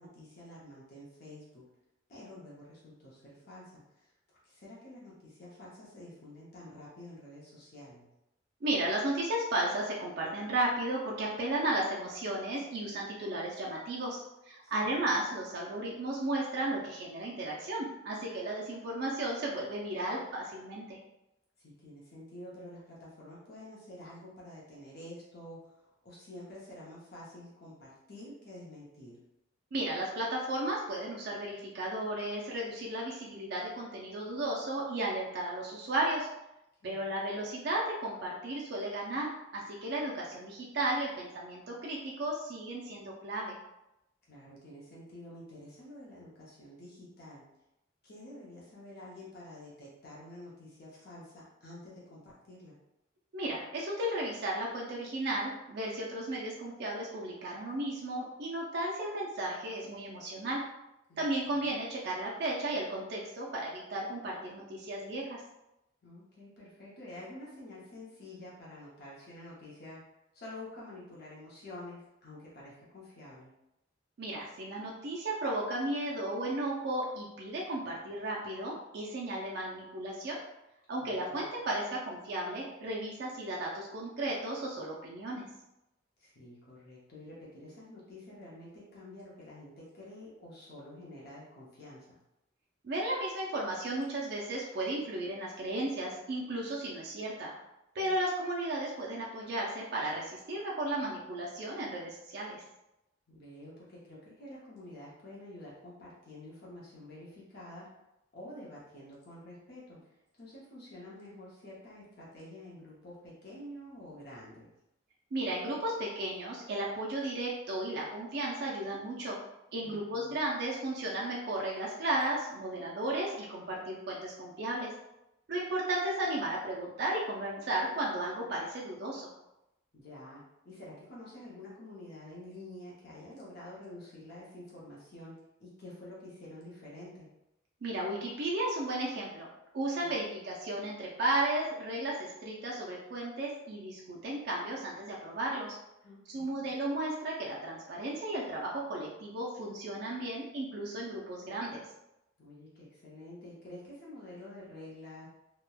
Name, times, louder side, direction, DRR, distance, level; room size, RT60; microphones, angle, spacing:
voice 1, 0.0-1.7 2.1-8.1 14.6-15.0 21.6-29.2 36.8-37.1 44.3-47.4 48.0-52.8 61.1-61.8 66.0-70.0 70.3-73.5 81.0-81.5 86.2-92.2 98.0-98.1 103.3-108.0 108.3-110.0 110.3-114.7 119.8-120.4 129.9-137.3 140.0-140.4 146.0-146.7 152.4-155.3, left 1 dB, 50° left, -6 dB, 0.6 m, -49 dB
voice 2, 8.6-21.0 29.7-36.3 36.8-43.6 53.3-60.6 61.2-65.4 74.2-80.4 80.9-85.5 92.8-97.5 97.9-102.6 115.3-119.4 119.7-124.9 125.5-129.3 137.8-139.5 139.7-145.8 146.3-151.8, right 1 dB, 55° right, -3 dB, 0.4 m, -34 dB
2.9 x 2.1 x 2.2 m, 0.89 s
head